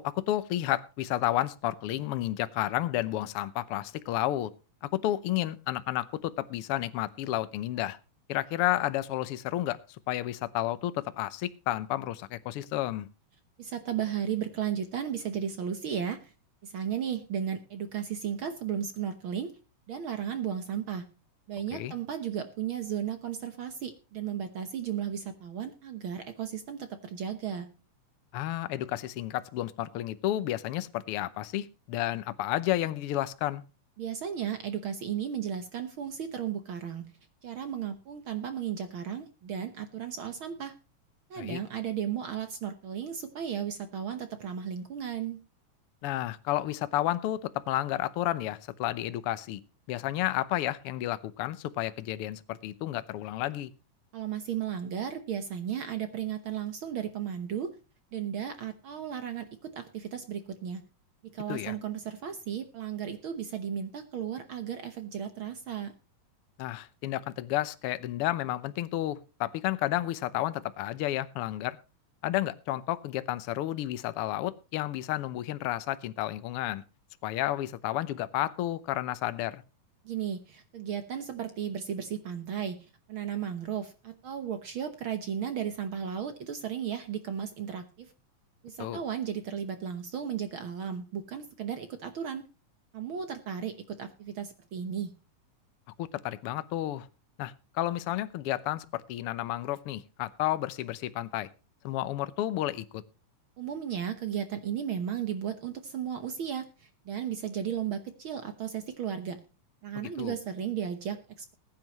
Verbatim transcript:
Aku tuh lihat wisatawan snorkeling menginjak karang dan buang sampah plastik ke laut. Aku tuh ingin anak-anakku tetap bisa nikmati laut yang indah. Kira-kira ada solusi seru nggak supaya wisata laut tuh tetap asik tanpa merusak ekosistem? Wisata bahari berkelanjutan bisa jadi solusi ya. Misalnya nih, dengan edukasi singkat sebelum snorkeling dan larangan buang sampah. Banyak Oke. tempat juga punya zona konservasi dan membatasi jumlah wisatawan agar ekosistem tetap terjaga. Ah, edukasi singkat sebelum snorkeling itu biasanya seperti apa sih? Dan apa aja yang dijelaskan? Biasanya, edukasi ini menjelaskan fungsi terumbu karang, cara mengapung tanpa menginjak karang, dan aturan soal sampah. Kadang Baik. ada demo alat snorkeling supaya wisatawan tetap ramah lingkungan. Nah, kalau wisatawan tuh tetap melanggar aturan ya setelah diedukasi. Biasanya apa ya yang dilakukan supaya kejadian seperti itu nggak terulang lagi? Kalau masih melanggar, biasanya ada peringatan langsung dari pemandu, denda, atau larangan ikut aktivitas berikutnya. Di Itu kawasan ya. konservasi, pelanggar itu bisa diminta keluar agar efek jerat terasa. Nah, tindakan tegas kayak denda memang penting tuh. Tapi kan kadang wisatawan tetap aja ya melanggar. Ada nggak contoh kegiatan seru di wisata laut yang bisa numbuhin rasa cinta lingkungan? Supaya wisatawan juga patuh karena sadar. Gini, kegiatan seperti bersih-bersih pantai, menanam mangrove, atau workshop kerajinan dari sampah laut itu sering ya dikemas interaktif. Betul. Wisatawan jadi terlibat langsung menjaga alam, bukan sekedar ikut aturan. Kamu tertarik ikut aktivitas seperti ini? Aku tertarik banget tuh. Nah, kalau misalnya kegiatan seperti nanam mangrove nih, atau bersih-bersih pantai, semua umur tuh boleh ikut. Umumnya, kegiatan ini memang dibuat untuk semua usia dan bisa jadi lomba kecil atau sesi keluarga. Oh Anak-anak juga gitu. sering diajak eksplorasi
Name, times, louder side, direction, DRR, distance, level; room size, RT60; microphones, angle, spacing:
voice 1, 0.0-4.5 4.8-8.0 8.3-9.8 10.1-13.1 21.7-21.9 28.3-33.6 41.4-41.6 46.0-49.6 49.9-53.7 61.5-61.7 66.6-71.8 72.2-76.8 77.2-79.6 88.8-89.0 96.0-97.1 97.4-101.5 101.8-103.0 110.2-110.3, left 14 dB, 85° left, 14 dB, 1.2 m, -31 dB
voice 2, 13.6-16.3 16.6-19.6 19.9-21.1 21.5-27.7 34.0-37.1 37.4-40.7 41.3-45.4 54.1-57.8 58.1-60.8 61.2-65.9 80.0-88.1 88.6-92.5 92.9-95.2 103.6-109.4 109.8-111.5, right 8 dB, 65° right, 9 dB, 1.3 m, -35 dB
20.5 x 9.5 x 3.0 m, 0.32 s
omnidirectional pair, 3.7 m